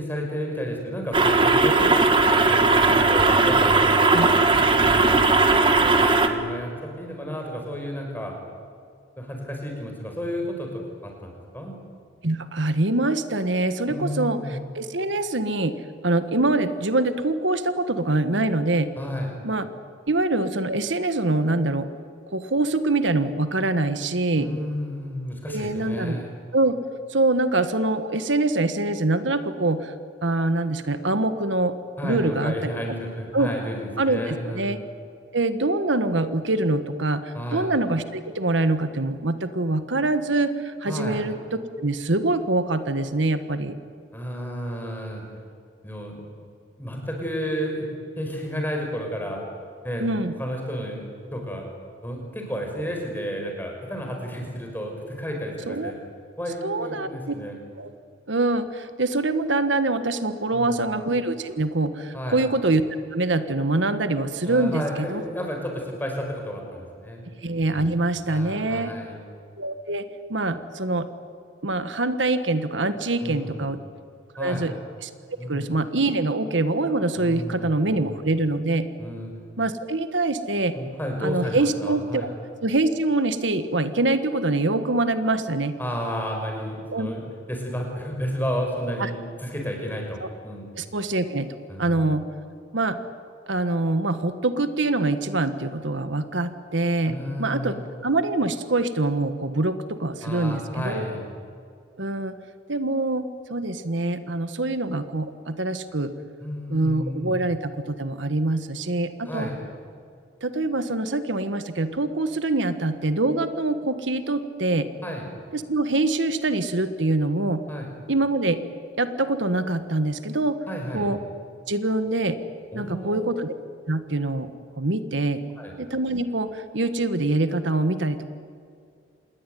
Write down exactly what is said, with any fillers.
されてるみたいですけど、なんかいいのかなとか、そういうなんか恥ずかしい気持ちとか、そういうこととかあったんですか？いや、ありましたね。それうこそ ん。エスエヌエス にあの今まで自分で投稿したこととかないので、はい。まあ、いわゆるその エスエヌエス のなんだろう、こう法則みたいのもわからないうーし、ん、難しいでで、すよなんだろね。う、うん、そう、なんかその エスエヌエス は エスエヌエス でなんとなくこう、ああ、なんですかね、暗黙のはい、ルールがあっ了解、はい、了たりとか、解、うん、はい、ルールですあるんですね。ね。で、どんなのが受けるのとか、うん。どんなのがは人に見てもらえるのかっても全く分からずい。始めるはい。時ってね、すごい怖かったですね、やっぱり。ああ、でも、全く経験がないところから、ね、うん。他の人の評価、うん、結構 エスエヌエス でなんか下手な発言すると叩かれたりとかして、そう怖いそうなんで怖いですね。うん。で、それもだんだんね、私もフォロワーさんが増えるうちにね、こう、こういうこはい。とを言ったらダメだっていうのを学んだりはすああ、るんですけど、はい。やっぱりちょっと失敗したってことがあったんですね。ええ、ありましたね。はい。で、まあ、その、まあ、反対意見とかアンチ意見とかをうん。必ずはい。出てくるし、まあ、いいねが多ければ多いほどそういう方の目にも触れるので、うん。まあ、それに対しうん、て、はい、あの、どうされました？返信してもはい。そう、返信もね、してはいけないということをね、よく学びましたね。ああ、あまりそうん。のレスバックレスバをそんなあ、に続けてはいけないと。そう、うん。そうしていくねと。あうん。の、まあ、あの、まあ、ほっとくっていうのが一番っていうことが分かっうーて、まあ、あと、あん。まりにもしつこい人はもう、こう、ブロックとかはするんでああ、すけど、はい。うん、でも、そうですね、あの、そういうのがこう新しく、うーうん、覚えられたん。ことでもありますし、あと、はい。例えばそのさっきも言いましたけど、投稿するにあたって動画とこう切り取って、はい。で、その編集したりするっていうのも、はい。今までやったことなかったんですけど、はいはい。こう自分でおなんかこういうことでお。なっていうのをこう見て、で、はい。たまにこう YouTube でやり方を見たりと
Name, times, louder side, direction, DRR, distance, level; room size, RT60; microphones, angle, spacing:
voice 1, 0.0-4.4 4.9-5.2 5.7-8.4 9.2-11.8 13.9-14.6 19.0-19.3 24.4-26.3 32.0-34.7 37.3-37.7 40.8-41.2 44.1-45.2 45.8-46.3 46.8-47.9 48.2-49.4 49.8-50.1 50.4-51.0 51.3-51.6 52.0-56.0 56.4-57.6 60.5-60.9 62.1-62.4 64.5-67.3 68.3-69.2 73.2-73.7 74.4-74.7 75.4-75.7 77.2-78.2 79.0-79.3 80.7-82.3 85.8-90.7 91.7-92.0 97.1-97.9 100.2-101.3 106.4-107.4 109.3-109.6 115.0-115.3 117.7-117.9 120.7-121.1 122.7-123.3 125.6-125.8, equal, 10° left, 1 dB, 5.5 m, -32 dB
sound 1, 1.1-6.3, right 3 dB, 25° right, 1.7 m, -18 dB
voice 2, 12.2-15.8 16.0-18.9 19.4-19.7 20.1-21.9 22.3-24.5 25.5-26.2 26.5-26.8 27.1-29.9 30.2-31.7 32.0-32.7 33.3-33.5 34.0-34.8 35.3-41.4 41.8-43.7 50.0-50.3 55.7-55.9 56.6-57.3 57.8-57.9 58.3-62.8 63.1-65.2 67.4-68.9 69.6-71.1 71.6-73.8 74.3-74.7 75.0-75.1 75.5-78.9 79.6-80.7 81.2-82.3 82.6-85.7 86.9-87.1 89.0-89.1 90.7-91.5 91.8-92.2 92.7-93.0 93.5-97.7 98.0-101.1 102.0-102.3 102.7-103.2 103.5-106.1 106.7-109.5 110.4-114.9 115.5-117.6 118.1-118.6 119.0-120.6 120.9-121.2 121.7-122.4 122.7-123.5 123.9-124.5 124.8-125.4 125.8-128.3, right 2 dB, 85° right, 11 dB, 1.5 m, -24 dB
27.0 x 20.5 x 9.3 m, 2.3 s
head